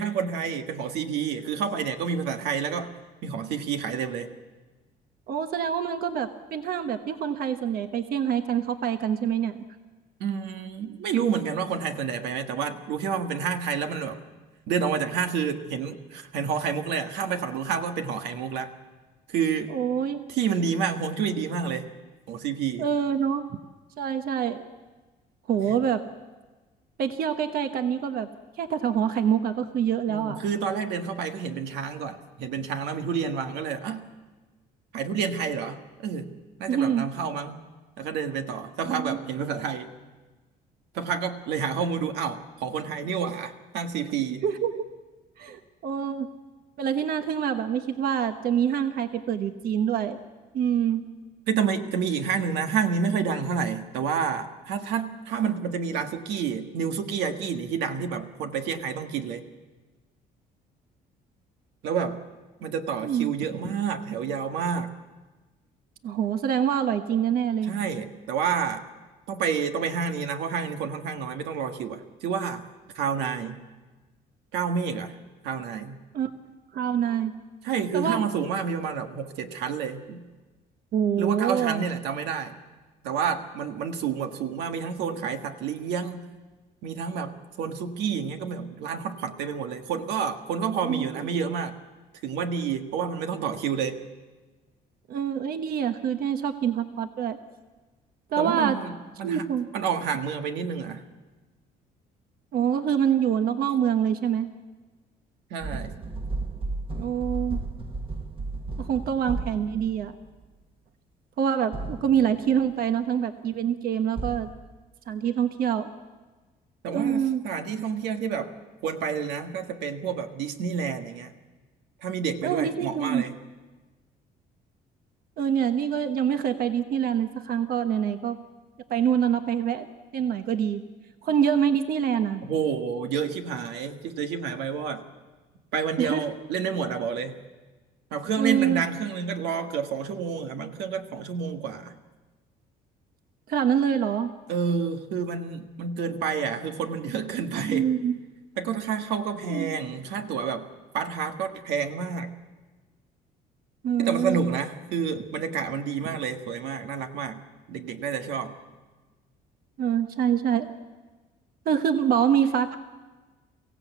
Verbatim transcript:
ให้คนไทยเป็นของ ซี พี คือเข้าไปเนี่ยก็มีภาษาไทยแล้วก็มีของ ซี พี ขายเต็มเลยโอ้แสดงว่ามันก็แบบเป็นห้างแบบที่คนไทยส่วนใหญ่ไปเซี่ยงไฮ้กันเขาไปกันใช่ไหมเนี่ยอืมไม่รู้เหมือนกันว่าคนไทยส่วนใหญ่ไปไหมแต่ว่ารู้แค่ว่ามันเป็นห้างไทยแล้วมันแบบเดินออกมาจากห้างคือเห็นเห็นหอไข่มุกเลยอะข้ามไปฝั่งตรงข้ามก็เป็นหอไข่มุกแล้วคือโอ้ยที่มันดีมากฮวงจุ้ยดีมากเลยของ ซี พี เออเนาะใช่ใช่โหแบบไปเที่ยวใกล้ๆกันนี่ก็แบบแค่แถวๆหอไข่มุกอะก็คือเยอะแล้วอะคือตอนแรกเดินเข้าไปก็เห็นเป็นช้างก่อนเห็นเป็นช้างแล้วมีทุเรียนวางก็เลยอ่ะขายทุเรียนไทยเหรอเออน่าจะแบบนำเข้ามั้งแล้วก็เดินไปต่อสักพักแบบเห็นภาษาไทยสักพักก็เลยหาข้อมูลดูอ้าวของคนไทยนี่หว่าห้าง ซี พี โอ้เวลาที่น่าทึ่งมากแบบไม่คิดว่าจะมีห้างไทยไปเปิดอยู่จีนด้วยอืมเฮ้ยทำไมจะมีอีกห้างหนึ่งนะห้างนี้ไม่ค่อยดังเท่าไหร่แต่ว่าถ้าถ้าถ้ามันมันจะมีร้านซุกี้นิวซุกี้ยากินี่ที่ดังที่แบบคนไปเซี่ยงไฮ้ต้องกินเลยแล้วแบบมันจะต่อคิวเยอะมากแถวยาวมากโอ้โหแสดงว่าอร่อยจริงแน่ๆเลยใช่แต่ว่าต้องไปต้องไปห้างนี้นะเพราะห้างนี้คนค่อนข้างน้อยไม่ต้องรอคิวอ่ะชื่อว่าคาวนายเก้าเมฆอ่ะคาวนายเออข้าวนายใช่คือห้างมันสูงมากมีประมาณแบบหกเจ็ดชั้นเลยโอ้หรือว่าเก้าชั้นนี่แหละจำไม่ได้แต่ว่ามันมันสูงแบบสูงมากมีทั้งโซนขายสัตว์เลี้ยงมีทั้งแบบโซนซุกี้อย่างเงี้ยก็แบบร้านฮอตพอตเต็มไปหมดเลยคนก็คนก็พอมีอยู่นะไม่เยอะมากถึงว่าดีเพราะว่ามันไม่ต้องต่อคิวเลยเออเอ้ยดีอ่ะคือเนี่ยชอบกินฮอตพอตด้วยแต่ว่ามันมันห่างมันออกห่างเมืองไปนิดนึงอ่ะโอ้ก็คือมันอยู่นอกๆเมืองเลยใช่ไหมใช่โอ้ก็คงต้องวางแผนดีๆอ่ะเพราะว่าแบบก็มีหลายที่ท่องไปเนาะทั้งแบบอีเวนต์เกมแล้วก็สถานที่ท่องเที่ยวแต่อืว่ามสถานที่ท่องเที่ยวที่แบบควรไปเลยนะก็จะเป็นพวกแบบดิสนีย์แลนด์อย่างเงี้ยถ้ามีเด็กไปเออด้วยดิสนีเหมาะย์แลนด์ มากเลยเออเนี่ยนี่ก็ยังไม่เคยไปดิสนีย์แลนด์เลยสักครั้งก็ไหนๆก็จะไปนู่นแล้วเนาะไปแวะเล่นหน่อยก็ดีคนเยอะไหมดิสนีย์แลนด์อ่ะโอ้โหเยอะชิบหายเยอะชิบหายไปวอดไปวันเดียวเล่นไม่หมดอะบอกเลยแบบเครื่องอืเล่นดังๆเคมรื่องนึงก็รอเกือบสองชั่วโมงอะบางเครื่องก็สองชั่วโมงกว่าขนาดนั้นเลยเหรอเออคือมันมันเกินไปอ่ะคือคนมันเยอะเกินไปอืมแล้วก็ค่าเข้าก็แพอืมงค่าตั๋วแบบฟาสต์พาสก็แพงมากอืแต่มันสนุกนะมคือบรรยากาศมันดีมากเลยสวยมากน่ารักมากเด็กๆน่าจะชอบเออใช่ใช่เออคือบอกว่ามีฟาส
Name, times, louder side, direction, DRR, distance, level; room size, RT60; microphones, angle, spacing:
voice 1, 0.0-2.9 3.2-4.3 10.2-14.2 14.7-18.7 19.3-19.7 20.3-21.9 22.3-22.9 25.6-25.8 30.1-34.1 34.9-36.3 36.6-37.6 38.0-39.9 40.9-44.4 51.5-59.4 61.8-62.2 62.6-64.9 67.6-68.8 69.3-72.6 72.9-73.6 74.5-75.2 75.4-76.0 77.6-80.2 81.2-82.5 83.0-86.3 86.8-91.7 92.2-94.0 98.4-99.5 99.7-101.0 105.5-106.0 116.8-118.5 118.8-121.3 122.0-123.3 132.4-135.1 135.7-137.4 138.1-141.9 144.5-147.9 148.6-150.7 150.9-152.3 154.0-157.4 157.7-158.5, right 6 dB, 90° right, 6 dB, 1.5 m, -29 dB
voice 2, 5.3-9.6 19.7-20.2 22.8-23.4 24.0-24.6 25.5-26.0 27.0-28.3 28.6-30.4 36.7-37.1 38.9-39.2 44.4-44.8 45.4-46.3 46.8-50.2 50.5-51.0 63.0-63.3 63.6-63.7 66.0-67.7 76.1-76.3 76.7-77.3 77.9-78.3 80.9-81.8 90.8-91.3 95.1-97.4 98.3-98.8 99.2-99.7 102.5-104.5 106.9-107.6 108.8-110.1 111.4-114.5 115.1-115.9 116.9-117.4 122.4-123.2 125.4-128.4 128.9-129.9 130.1-130.8 131.2-132.4 136.0-136.2 138.4-138.8 143.5-144.3 147.7-148.2 149.4-149.7 153.8-154.4 159.8-160.7 161.6-162.8, right 8 dB, 60° right, 8 dB, 1.1 m, -25 dB
sound 1, 105.6-110.3 111.7-112.6 114.2-114.5, right 3 dB, 30° right, 1.4 m, -34 dB
23.5 x 16.0 x 8.1 m, 1.3 s
cardioid pair, 110°, 17 cm